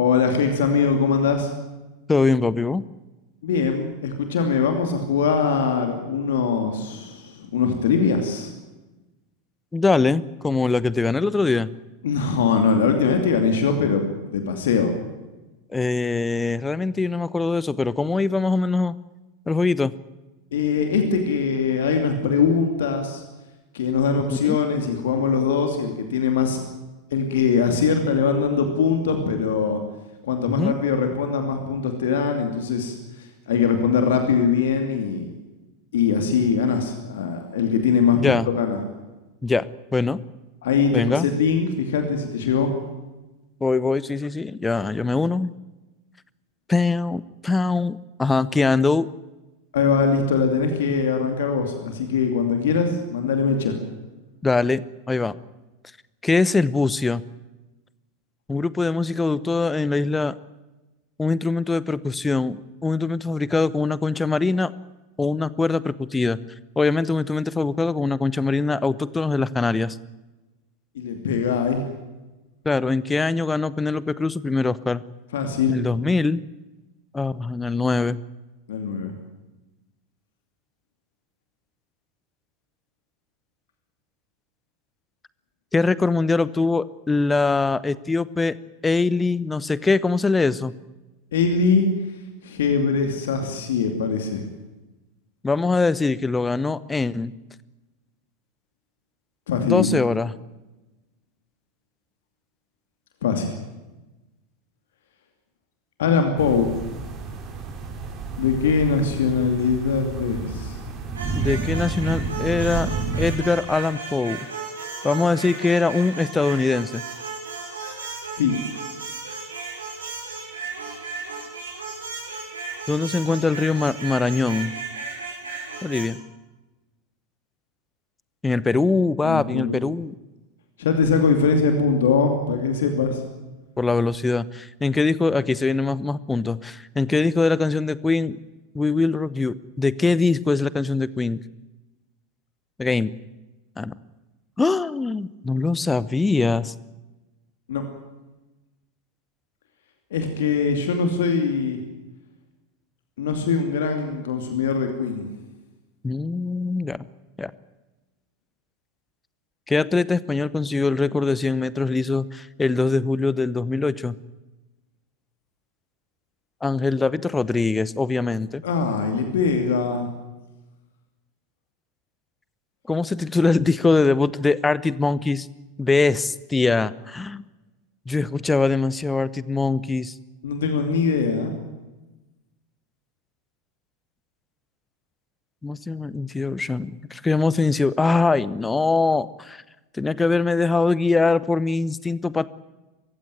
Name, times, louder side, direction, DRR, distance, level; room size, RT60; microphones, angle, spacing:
voice 1, 0.0-1.5 3.4-8.5 12.0-14.9 20.5-23.2 23.7-26.6 27.1-29.8 30.2-35.3 35.9-38.8 40.6-42.7 49.7-53.8 70.9-71.8 75.3-75.7 78.7-79.1 91.3-91.9 92.4-94.4 99.5-99.9 103.2-103.6 106.0-106.7 108.4-110.8 118.4-118.6 129.2-129.8 130.8-133.2 147.7-147.8 150.1-151.8 153.2-155.3 168.6-170.1 180.4-181.5, left 5 dB, 65° left, 5 dB, 2.7 m, -22 dB
voice 2, 2.1-2.8 9.7-11.7 15.7-19.0 19.5-19.9 24.3-24.6 30.6-30.8 38.2-38.5 39.4-40.2 40.9-41.3 43.6-45.5 46.7-49.1 54.4-55.4 56.2-57.2 58.5-60.4 61.2-64.7 65.2-66.4 66.8-70.0 72.6-75.0 75.7-76.4 77.1-78.2 85.7-88.6 88.8-90.7 95.4-97.3 99.6-100.3 111.3-114.4 115.0-117.0 122.9-124.7 125.8-126.2 128.4-130.1 133.8-138.4 138.7-141.4 142.8-143.1 143.8-143.9 144.6-146.7 156.0-157.1 157.4-157.5 159.7-164.2 166.6-168.6 172.9-175.5 175.8-177.4 178.1-180.2 185.6-189.6 189.9-192.5, left 3 dB, 15° left, 18 dB, 0.9 m, -22 dB
sound 1, 106.4-113.4, right 4 dB, 35° right, 4.7 m, -30 dB
sound 2, 111.1-126.0, right 4 dB, 75° right, 6.4 m, -35 dB
24.0 x 15.5 x 9.3 m, 1.1 s
figure-of-eight pair, 85°, 0 cm